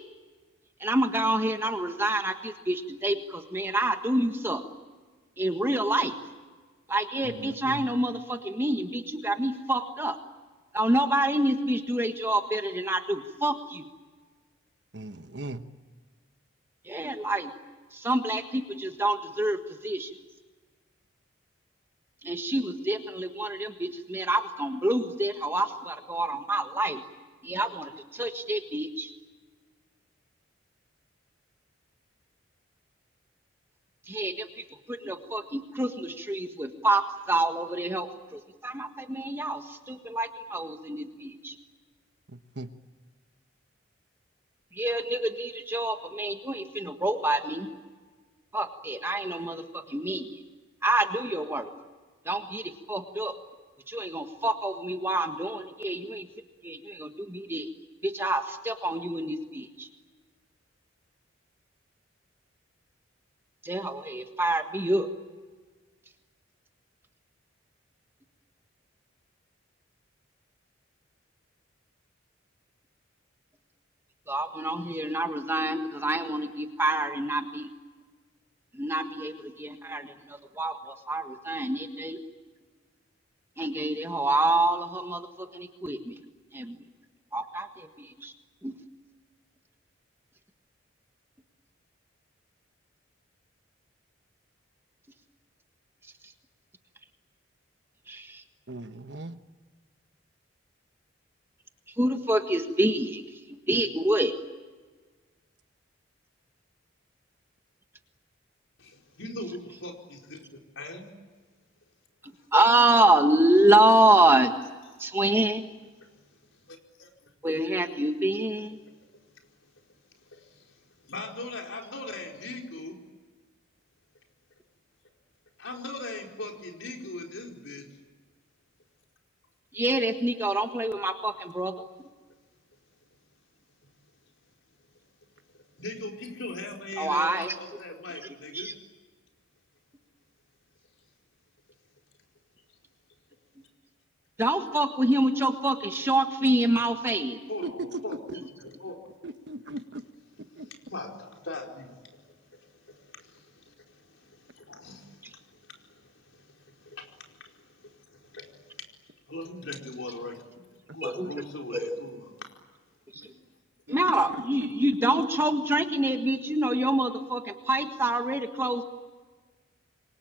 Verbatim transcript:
And I'm going to go ahead and I'm going to resign out this bitch today because, man, I'll do you something in real life. Like, yeah, bitch, I ain't no motherfucking minion. Bitch, you got me fucked up. Don't nobody in this bitch do their job better than I do. Fuck you. Mm-hmm. Yeah, like, some black people just don't deserve positions. And she was definitely one of them bitches. Man, I was going to blues that hoe. I swear to God on my life. Yeah, I wanted to touch that bitch. Had them people putting up fucking Christmas trees with foxes all over their house for Christmas time. I say, man, y'all stupid like them hoes in this bitch. Yeah, nigga need a job, but man, you ain't finna robot me. Fuck that. I ain't no motherfucking minion. I do your work. Don't get it fucked up. But you ain't gonna fuck over me while I'm doing it. Yeah, you ain't finna, yeah, you ain't gonna do me that. Bitch, I'll step on you in this bitch. That hoe had fired me up. So I went on here and I resigned because I didn't want to get fired and not be not be able to get hired in another Waffle. So I resigned that day and gave that hoe all of her motherfucking equipment and walked out that bitch. Mm-hmm. Who the fuck is big? Big what? You know what the fuck is this, man? Oh, Lord, twin. Where have you been? I know that, I know that ain't legal. I know that ain't fucking legal in this bitch. Yeah, that's Nico. Don't play with my fucking brother. Nico, keep your hammer in. Oh, alright. That mic, nigga. Don't fuck with him with your fucking shark fin mouth ass. I'm drinking water right now. You, you don't choke drinking that bitch. You know your motherfucking pipes already closed.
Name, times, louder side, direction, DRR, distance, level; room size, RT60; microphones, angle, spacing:
voice 1, 0.8-4.6 5.4-6.2 6.9-10.2 10.7-13.8 16.9-17.5 17.9-20.1 22.2-27.0 27.4-29.1 34.1-34.4 34.9-41.5 44.7-47.7 48.5-50.3 50.8-51.7 52.2-53.3 53.9-56.3 56.6-57.7 58.0-59.9 63.6-65.1 74.3-77.7 78.7-82.2 83.6-86.2 86.5-86.8 87.3-88.3 88.6-88.7 98.1-98.4 102.0-103.2 103.5-104.3 112.5-114.5 115.0-115.6 117.4-118.8 129.7-131.7 137.0-137.5 138.5-138.7 144.4-147.4 161.0-161.3 161.7-162.0 163.1-163.3 163.9-168.8, right 1 dB, 10° right, 6 dB, 1.6 m, -27 dB
voice 2, 7.2-7.8 14.9-15.6 42.6-42.7 98.7-99.4 147.6-147.7 149.2-150.0 150.6-150.7 164.6-164.7, right 1 dB, 60° right, 9 dB, 1.3 m, -38 dB
voice 3, 108.8-111.1 113.7-114.0 116.5-117.1 120.3-123.0 125.6-127.9 135.5-138.7 147.5-149.2 150.4-158.9 159.3-162.5 163.2-163.4, left 2 dB, 75° left, 2 dB, 4.8 m, -41 dB
28.0 x 24.0 x 8.8 m, 1.4 s
head